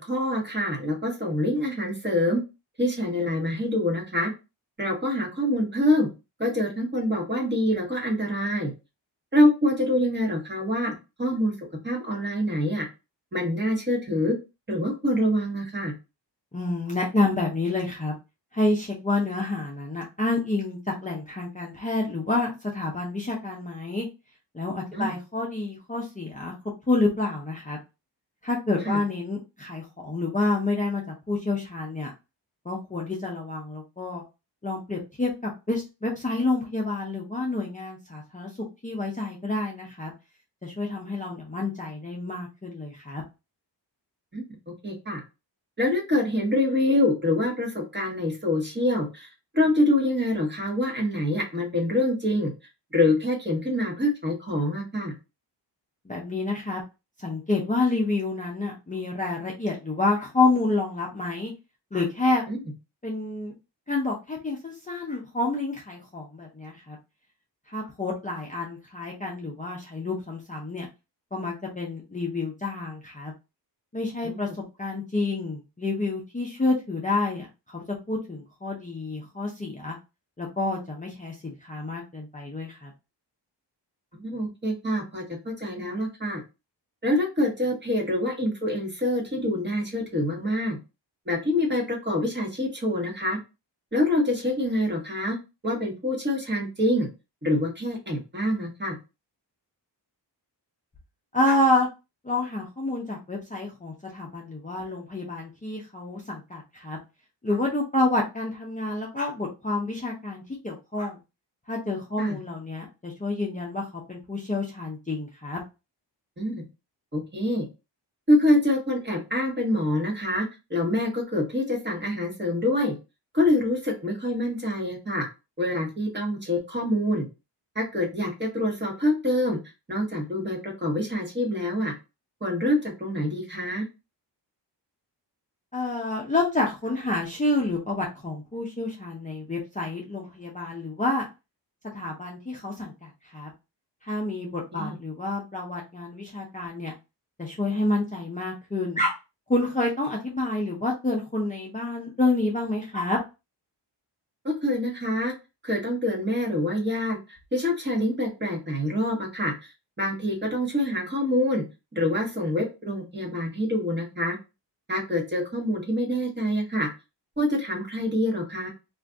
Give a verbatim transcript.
ข้อค่ะแล้วก็ส่งลิงก์อาหารเสริมที่แชร์ในไลน์มาให้ดูนะคะเราก็หาข้อมูลเพิ่มก็เจอทั้งคนบอกว่าดีแล้วก็อันตรายเราควรจะดูยังไงเหรอคะว่าข้อมูลสุขภาพออนไลน์ไหนอะมันน่าเชื่อถือหรือว่าควรระวังอะค่ะอืมแนะนำแบบนี้เลยครับให้เช็คว่าเนื้อหานั้นน่ะอ้างอิงจากแหล่งทางการแพทย์หรือว่าสถาบันวิชาการไหมแล้วอธิบายข้อดีข้อเสียครบถ้วนหรือเปล่านะครับถ้าเกิดว่าค่ะเน้นขายของหรือว่าไม่ได้มาจากผู้เชี่ยวชาญเนี่ยก็ควรที่จะระวังแล้วก็ลองเปรียบเทียบกับเว็บเว็บไซต์โรงพยาบาลหรือว่าหน่วยงานสาธารณสุขที่ไว้ใจก็ได้นะครับจะช่วยทำให้เราเนี่ยมั่นใจได้มากขึ้นเลยครับ อืมโอเคค่ะแล้วถ้าเกิดเห็นรีวิวหรือว่าประสบการณ์ในโซเชียลเราจะดูยังไงเหรอคะว่าอันไหนอะมันเป็นเรื่องจริงหรือแค่เขียนขึ้นมาเพื่อขายของอะค่ะแบบนี้นะครับสังเกตว่ารีวิวนั้นน่ะมีรายละเอียดหรือว่าข้อมูลรองรับไหมหรือแค่อืมเป็นการบอกแค่เพียงสั้นๆพร้อมลิงก์ขายของแบบเนี้ยครับถ้าโพสต์หลายอันคล้ายกันหรือว่าใช้รูปซ้ำๆเนี่ยก็มักจะเป็นรีวิวจ้างครับไม่ใช่ประสบโอ้การณ์จริงรีวิวที่เชื่อถือได้อะเขาจะพูดถึงข้อดีข้อเสียแล้วก็จะไม่แชร์สินค้ามากเกินไปด้วยครับ อ๋อโอเคค่ะพอจะเข้าใจแล้วล่ะค่ะ แล้วถ้าเกิดเจอเพจหรือว่า อินฟลูเอนเซอร์ ที่ดูน่าเชื่อถือมากๆ แบบที่มีใบประกอบวิชาชีพโชว์นะคะ แล้วเราจะเช็คยังไงเหรอคะว่าเป็นผู้เชี่ยวชาญจริงหรือว่าแค่แอบอ้างอะค่ะเอ่อลองหาข้อมูลจากเว็บไซต์ของสถาบันหรือว่าโรงพยาบาลที่เขาสังกัดครับหรือว่าดูประวัติการทำงานแล้วก็บทความวิชาการที่เกี่ยวข้องถ้าเจอข้อค่ะ มูลเหล่าเนี้ยจะช่วยยืนยันว่าเขาเป็นผู้เชี่ยวชาญจริงครับ อืมโอเคคือเคยเจอคนแอบอ้างเป็นหมอนะคะแล้วแม่ก็เกือบที่จะสั่งอาหารเสริมด้วยก็เลยรู้สึกไม่ค่อยมั่นใจอะค่ะเวลาที่ต้องเช็คข้อมูลถ้าเกิดอยากจะตรวจสอบเพิ่มเติมนอกจากดูใบประกอบวิชาชีพแล้วอะควรเริ่มจากตรงไหนดีคะเอ่อเริ่มจากค้นหาชื่อหรือประวัติของผู้เชี่ยวชาญในเว็บไซต์โรงพยาบาลหรือว่าสถาบันที่เขาสังกัดครับถ้ามีบทบาทหรืนี่อว่าประวัติงานวิชาการเนี่ยจะช่วยให้มั่นใจมากขึ้นคุณเคยต้องอธิบายหรือว่าเตือนคนในบ้านเรื่องนี้บ้างไหมครับ ก็เคยนะคะเคยต้องเตือนแม่หรือว่าญาติที่ชอบแชร์ลิงก์แปลกๆหลายรอบอะค่ะบางทีก็ต้องช่วยหาข้อมูลหรือว่าส่งเว็บโรงพยาบาลให้ดูนะคะถ้าเกิดเจอข้อมูลที่ไม่แน่ใจอะค่ะควรจะถามใครดีเหรอคะ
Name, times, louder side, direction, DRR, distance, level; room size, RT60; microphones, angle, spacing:
voice 1, 0.0-2.4 2.8-4.3 4.8-6.1 6.4-8.7 9.3-12.9 13.3-14.3 14.7-15.9 24.9-25.1 28.8-29.0 44.3-44.5 44.8-45.2 45.8-49.3 49.5-52.5 52.9-55.1 62.5-62.6 74.2-74.5 84.1-86.4 87.0-90.8 91.3-93.4 93.9-95.4 95.6-97.1 97.4-99.0 112.2-112.4 116.4-116.6 117.1-117.7 118.3-122.9 123.3-125.2 125.6-127.3 127.7-129.6 129.9-131.9 132.4-133.9 144.4-145.0 154.4-155.3 155.6-157.2 157.5-159.7 160.0-161.6 161.9-164.4 164.9-166.9 167.4-168.7, left 1 dB, 25° right, 0 dB, 1.1 m, -26 dB
voice 2, 16.5-18.2 18.5-24.1 24.5-26.5 26.9-27.8 28.4-32.1 32.6-34.2 34.6-38.5 38.8-40.1 40.6-43.2 56.1-56.8 57.2-61.5 61.9-62.4 63.0-63.5 63.9-67.0 67.7-70.9 71.3-73.3 73.9-74.5 74.8-80.0 80.4-82.9 101.3-101.9 102.2-107.0 107.4-111.2 111.7-115.6 135.7-141.3 141.9-143.5 144.0-146.9 147.4-149.2 149.5-153.2, left 2 dB, 20° left, -2 dB, 0.6 m, -28 dB
2.6 x 2.5 x 3.4 m, 0.27 s
wide cardioid pair, 140°, 43 cm